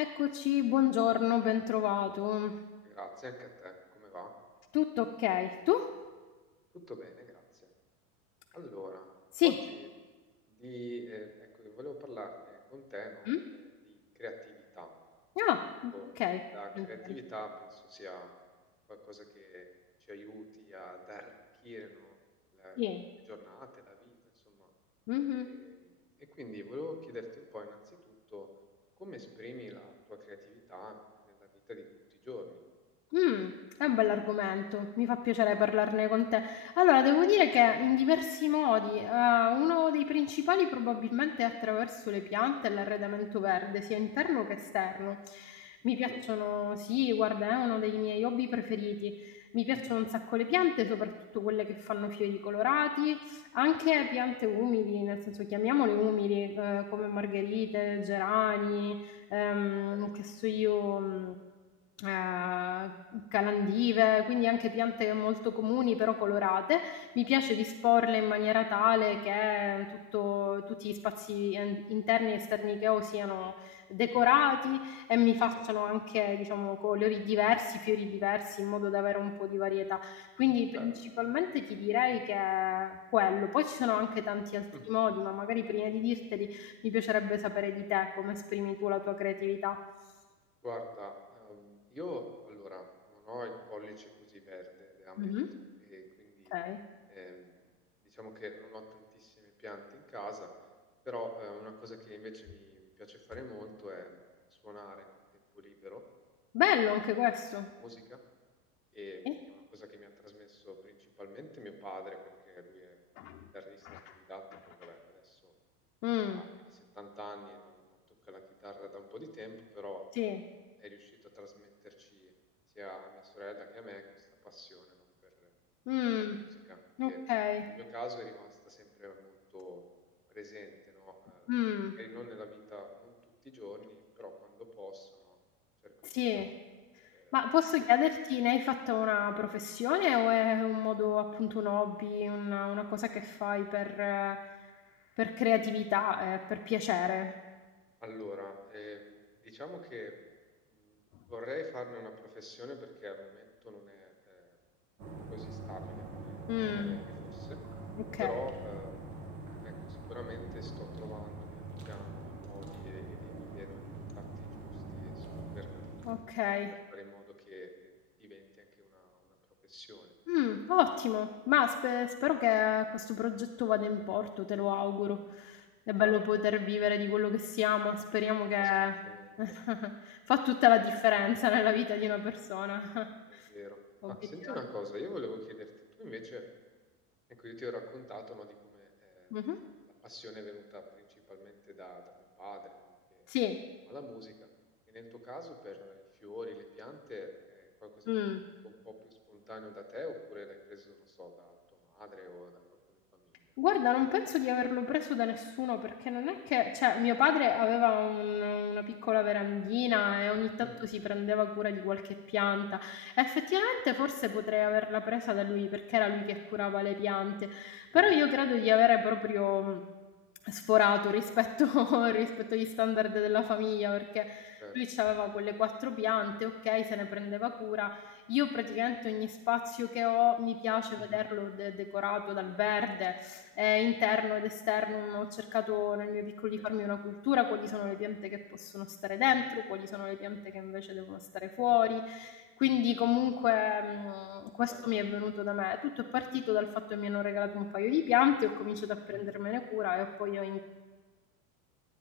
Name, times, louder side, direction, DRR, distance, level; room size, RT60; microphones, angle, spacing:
voice 1, 0.0-2.6 4.7-5.9 9.4-9.5 13.3-13.4 15.4-16.4 16.8-16.9 22.8-23.1 25.1-25.5 33.1-33.5 33.8-61.4 62.0-80.9 81.2-89.8 95.2-95.5 96.5-96.8 106.5-107.7 109.3-109.4 113.2-113.4 113.9-114.1 116.0-116.4 120.2-120.4 125.9-126.4 127.0-127.6 131.5-131.9 136.0-136.5 137.3-144.7 145.2-147.4 156.5-157.0 158.0-158.3 166.1-166.7 170.3-179.0 179.4-183.5 184.0-184.2 184.4-184.5 189.3-189.6 193.3-193.6 198.1-198.4 203.6-219.8 220.4-250.6, left 12 dB, 50° left, 3 dB, 0.6 m, -30 dB
voice 2, 2.8-4.3 6.7-7.7 8.5-9.1 9.4-9.9 10.5-14.9 15.9-16.1 16.5-18.3 18.9-19.7 20.1-22.2 22.5-22.8 23.3-24.2 24.4-24.7 25.3-27.8 28.0-28.5 29.0-31.0 31.2-32.6 46.0-46.2 49.7-49.9 54.0-54.1 59.9-60.1 75.5-75.6 80.7-81.1 84.7-84.9 90.6-96.6 97.1-97.7 98.0-100.5 101.0-104.2 104.6-106.0 107.2-107.3 107.8-108.2 108.9-112.2 112.5-113.0 113.5-115.5 116.3-116.5 116.7-118.0 118.2-120.5 120.8-122.3 122.7-125.1 125.4-125.5 126.1-127.2 127.7-129.8 130.3-131.5 132.0-133.1 133.4-135.4 135.8-136.1 137.1-137.3 137.8-137.9 148.0-150.1 150.7-151.0 151.3-154.6 155.3-157.6 158.2-159.2 159.6-165.9 166.5-167.9 168.2-169.4 169.6-170.1 176.0-176.2 178.6-179.6 183.3-183.8 184.1-185.7 186.0-186.5 187.4-189.7 190.0-193.3 193.9-194.5 194.9-202.6 202.9-203.5 210.6-210.9 217.9-218.2 224.6-224.8 230.9-231.2 236.5-236.7 240.2-240.5 244.7-245.0 249.1-249.2, left 1 dB, ahead, 4 dB, 1.1 m, -47 dB
sound 1, 155.0-166.2, right 2 dB, 70° right, 1.9 m, -44 dB
10.5 x 9.4 x 3.8 m, 1.3 s
supercardioid pair, 120°, 45 cm